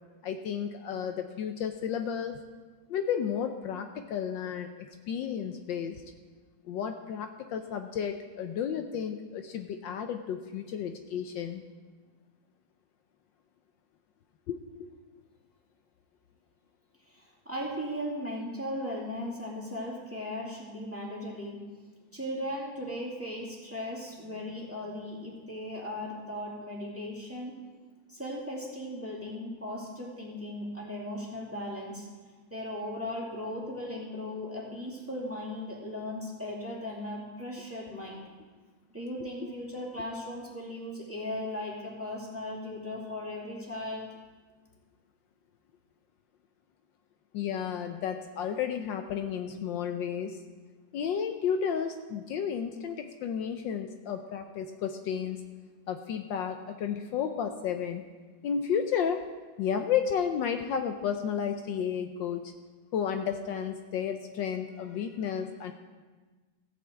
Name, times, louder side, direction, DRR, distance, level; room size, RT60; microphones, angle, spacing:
voice 1, 0.2-2.4 2.9-5.9 6.7-11.6 14.5-14.9 47.3-50.4 50.9-55.4 55.9-58.1 58.4-59.2 59.6-62.5 62.9-65.7, left 8 dB, 75° left, 6 dB, 1.3 m, -32 dB
voice 2, 17.1-21.6 22.1-27.6 28.1-32.1 32.5-38.2 38.9-44.1, left 1 dB, 5° right, -3 dB, 2.1 m, -37 dB
15.0 x 5.9 x 7.5 m, 1.3 s
omnidirectional pair, 2.2 m